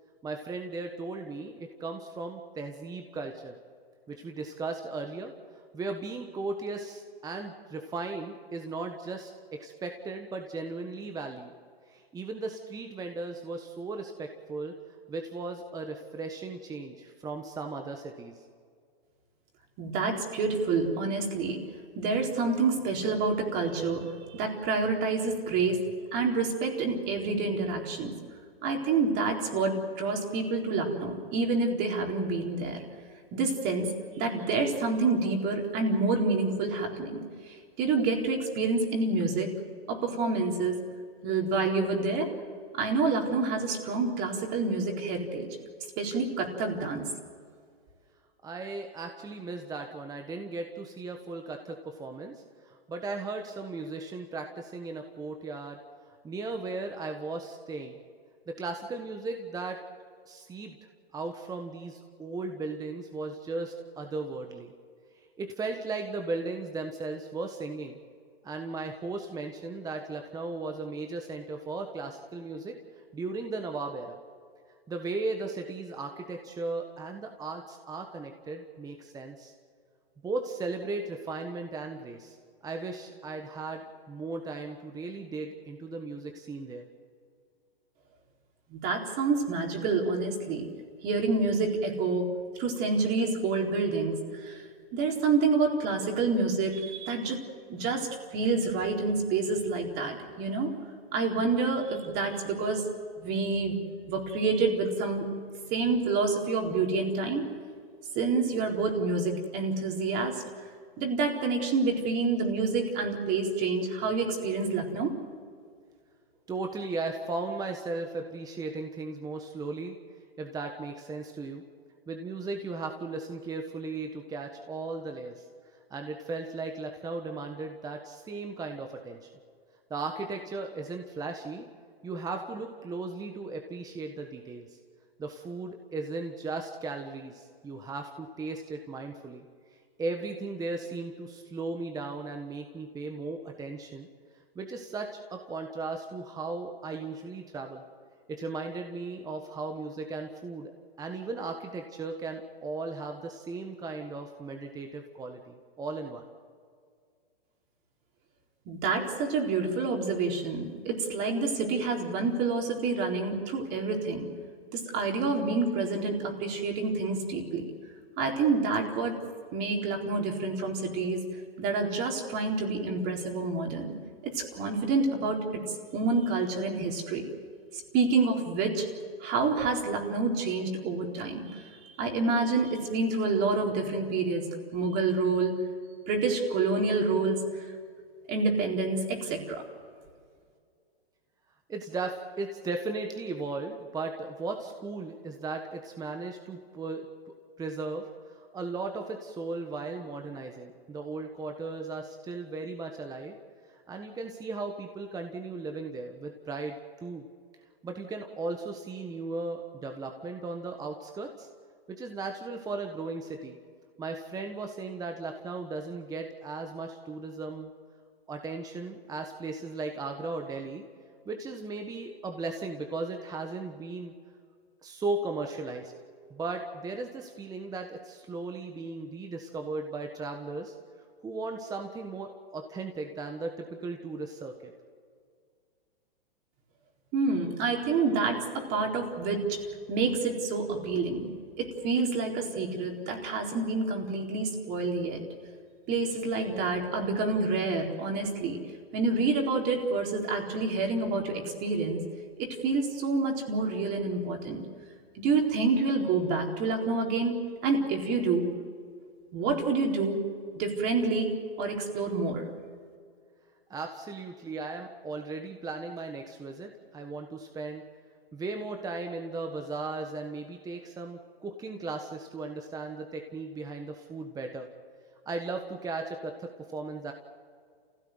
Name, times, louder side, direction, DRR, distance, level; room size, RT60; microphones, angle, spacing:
voice 1, 0.2-3.6 4.1-11.5 11.9-14.7 15.1-18.4 48.4-55.8 56.1-58.0 58.5-59.8 60.3-60.8 61.1-64.7 65.4-68.0 68.4-72.7 73.1-74.2 74.9-79.5 80.2-82.4 82.6-86.8 116.5-120.0 120.4-121.6 122.1-125.4 125.9-129.3 129.9-131.7 132.0-134.8 135.2-139.4 140.0-144.1 144.5-147.8 148.3-150.7 151.0-156.2 191.7-197.0 197.6-203.3 203.7-207.2 207.8-211.5 211.9-213.6 214.0-217.7 218.3-220.8 221.2-224.1 224.8-225.9 226.3-230.7 231.2-234.7 263.7-267.8 268.3-274.7 275.2-277.1, right 3 dB, 10° right, 5 dB, 1.4 m, -36 dB
voice 2, 19.8-21.6 22.0-25.8 26.1-28.1 28.6-32.8 33.3-33.9 34.2-39.5 39.9-40.8 41.2-42.3 42.7-45.5 46.0-47.1 88.7-90.7 91.0-92.3 92.6-94.6 94.9-97.4 97.7-100.7 101.1-102.8 103.2-103.8 104.1-105.2 105.7-107.4 108.1-110.4 111.0-115.1 158.7-164.3 164.7-167.6 168.2-169.1 169.5-171.2 171.6-173.9 174.2-175.4 175.9-177.2 177.7-178.9 179.2-181.6 182.0-184.4 184.7-185.5 186.1-187.7 188.3-189.6 237.1-239.6 239.9-241.3 241.6-245.2 245.9-248.6 248.9-252.0 252.6-254.6 255.1-257.3 257.6-258.5 259.3-260.2 260.5-261.3 261.6-262.4, right 4 dB, 35° right, 1 dB, 4.1 m, -28 dB
29.0 x 16.5 x 7.9 m, 2.1 s
hypercardioid pair, 120°, 30 cm